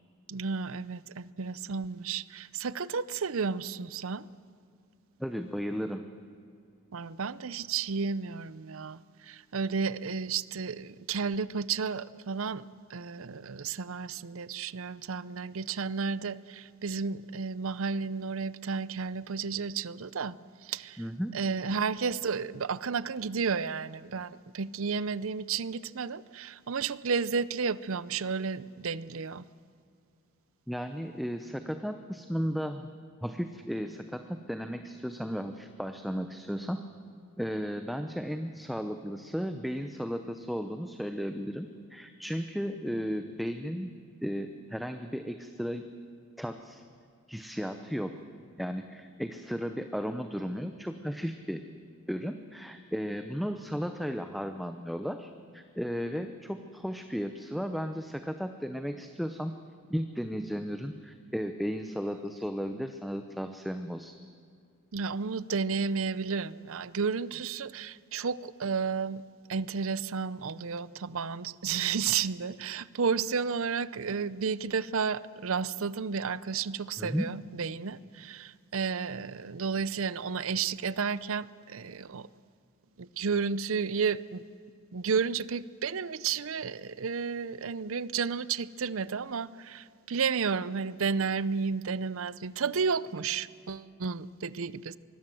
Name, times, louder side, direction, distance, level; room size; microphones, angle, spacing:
voice 1, 0.3-4.3 6.9-12.6 12.9-21.0 21.3-29.4 64.9-69.2 69.5-82.3 83.0-84.4 84.9-95.0, right 5 dB, 65° right, 0.6 m, -32 dB
voice 2, 5.2-6.0 21.0-21.4 30.7-32.9 33.2-36.9 37.4-43.9 44.2-45.9 46.4-46.8 47.3-48.1 48.6-51.6 52.1-59.5 59.9-64.2 77.0-77.3, equal, ahead, 0.7 m, -35 dB
25.0 x 20.5 x 7.7 m
head